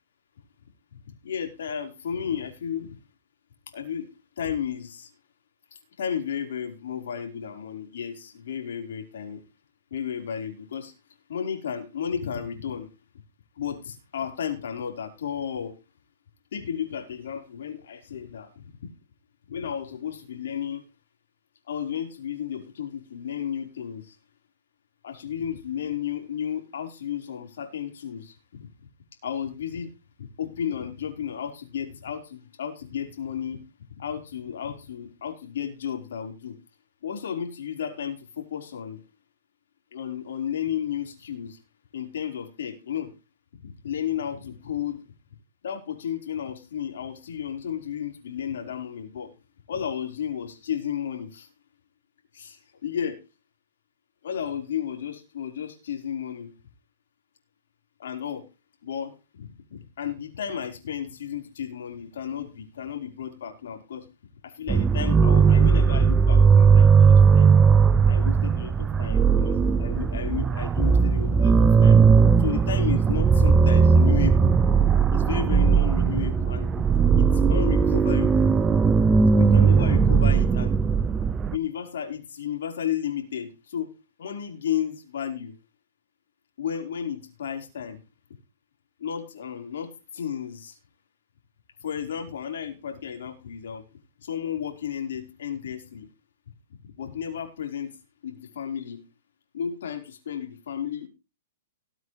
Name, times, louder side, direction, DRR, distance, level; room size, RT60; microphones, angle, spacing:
voice 1, 0.9-2.9 3.7-4.1 4.4-5.1 6.0-9.4 9.9-10.9 11.3-12.9 13.6-15.8 16.5-18.9 19.5-20.8 21.7-24.1 25.0-28.7 29.2-29.9 30.4-33.6 34.0-36.6 37.0-39.0 39.9-41.6 41.9-43.1 43.6-45.0 45.6-49.3 49.7-51.5 52.3-53.2 54.2-56.5 58.0-58.5 58.8-64.1 64.4-67.5 68.0-72.0 72.3-74.5 75.0-76.8 77.1-78.5 79.3-80.7 81.5-83.9 84.2-85.5 86.6-88.0 89.0-90.8 91.8-93.8 94.2-96.1 96.8-97.9 98.2-99.0 99.5-101.1, left 8 dB, 70° left, 3 dB, 5.0 m, -33 dB
sound 1, 64.7-81.6, right 5 dB, 20° right, 0.5 m, -18 dB
20.5 x 8.0 x 3.4 m, 0.30 s
hypercardioid pair, 120°, 0 cm